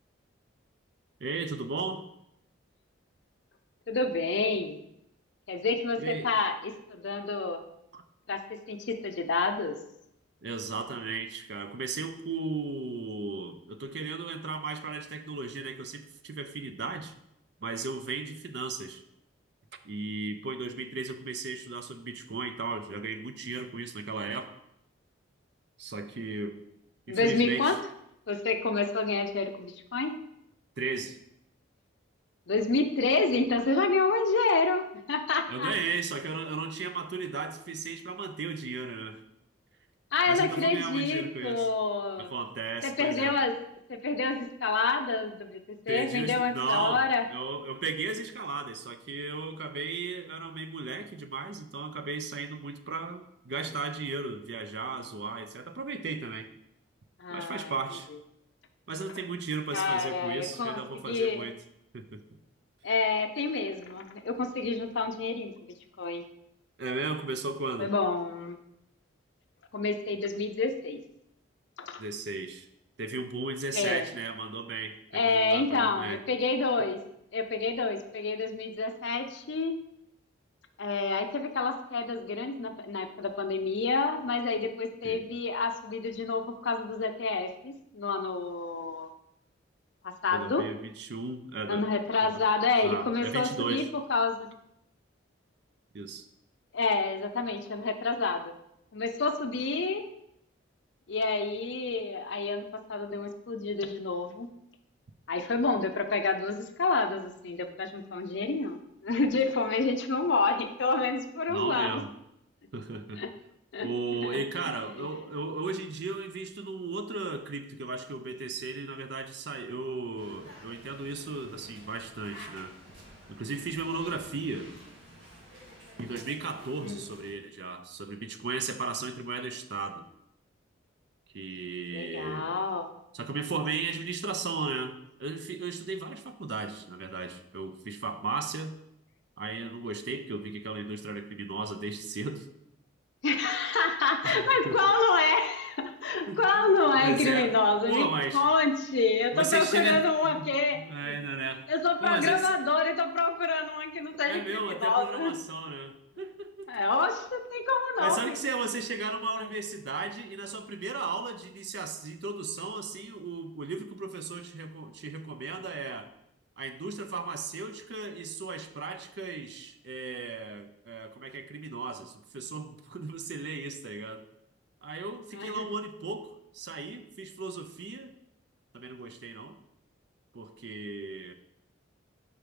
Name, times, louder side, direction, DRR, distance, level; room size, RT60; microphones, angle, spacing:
voice 1, 1.2-2.0 6.0-6.3 7.9-8.0 10.4-17.1 17.6-19.0 19.8-24.5 25.8-26.6 27.1-27.8 30.8-31.2 35.5-39.2 40.3-41.7 42.2-43.4 45.9-47.0 47.3-56.5 57.3-58.1 58.9-61.6 61.9-62.2 66.8-67.9 72.0-72.7 73.0-76.2 85.0-85.2 90.3-91.9 92.2-92.4 92.8-93.9 95.9-96.2 111.5-112.1 112.7-113.2 113.8-122.7 123.3-124.7 126.0-130.0 131.3-132.5 133.1-138.7 139.4-142.5 144.2-144.8 146.3-146.6 147.0-147.6 147.9-148.4 149.3-150.5 150.7-151.7 152.0-152.6 154.1-156.7 158.0-166.1 166.6-174.2 174.8-178.2 178.7-179.6 180.3-181.3, right 4 dB, 55° right, 9 dB, 0.5 m, -35 dB
voice 2, 3.9-4.8 5.5-7.6 8.3-9.8 27.1-27.8 28.3-30.1 32.5-35.7 40.1-42.3 42.8-43.5 43.9-47.2 57.2-57.7 59.7-60.8 61.1-61.5 62.8-65.5 66.0-66.2 67.8-68.6 69.7-71.0 71.8-72.0 73.7-74.0 75.1-77.0 77.3-79.8 80.8-89.1 90.0-90.6 91.7-94.5 96.7-98.5 98.9-100.1 101.1-104.5 105.3-112.0 113.2-113.3 113.7-113.9 114.3-114.4 115.0-115.1 126.8-127.0 131.9-132.9 143.2-148.1 148.3-151.1 151.7-155.3 156.7-158.4 159.4-159.5 175.3-175.6, left 4 dB, 60° left, 8 dB, 0.5 m, -28 dB
sound 1, 120.2-127.3, equal, 75° right, 2.1 m, -51 dB
4.9 x 4.7 x 5.0 m, 0.78 s
head